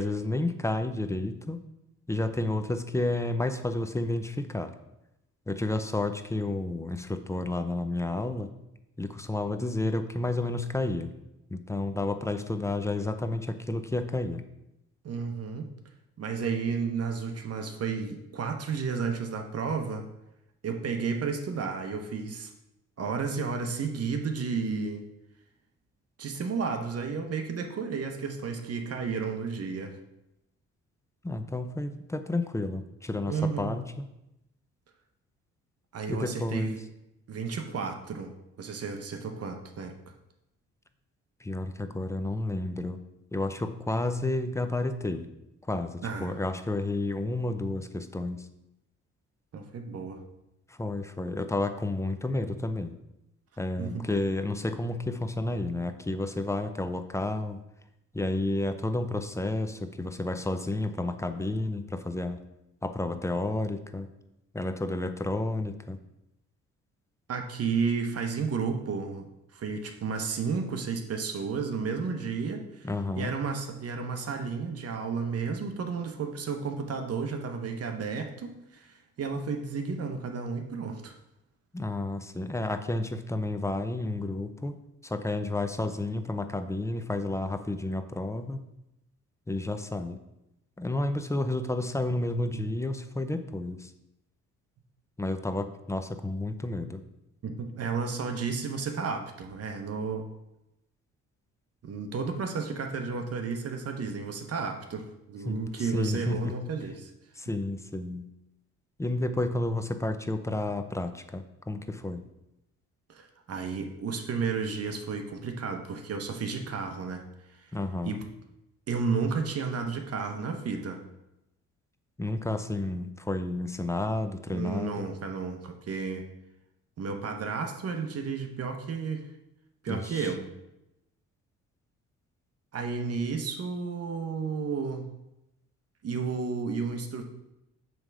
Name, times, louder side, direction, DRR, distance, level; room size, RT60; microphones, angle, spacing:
voice 1, 0.0-1.6 2.1-4.7 5.5-8.5 9.0-11.1 11.5-14.4 31.2-34.0 36.1-36.8 41.4-43.0 43.3-45.3 45.7-48.5 50.7-52.9 53.6-57.6 58.1-62.4 62.8-64.1 64.5-66.0 72.8-73.4 81.7-84.8 85.0-88.6 89.5-90.2 90.8-93.9 95.2-97.0 105.5-106.6 107.4-108.3 109.0-112.2 117.7-118.2 122.2-125.1 129.9-130.3, left 2 dB, 10° left, 9 dB, 0.6 m, -31 dB
voice 2, 15.0-15.7 16.2-20.0 20.6-22.5 23.0-25.0 26.2-29.9 33.3-33.7 35.9-36.8 37.3-38.3 38.6-39.9 46.0-46.3 49.5-50.2 53.8-54.0 67.3-69.3 69.5-72.9 73.2-81.1 97.4-100.3 101.8-107.1 113.1-117.2 117.5-117.7 118.0-118.2 118.9-121.0 124.5-126.2 127.0-129.3 129.8-130.5 132.7-135.1 136.0-137.3, right 5 dB, 50° right, 5 dB, 1.0 m, -32 dB
7.5 x 3.4 x 6.2 m, 0.88 s
cardioid pair, 90°, 30 cm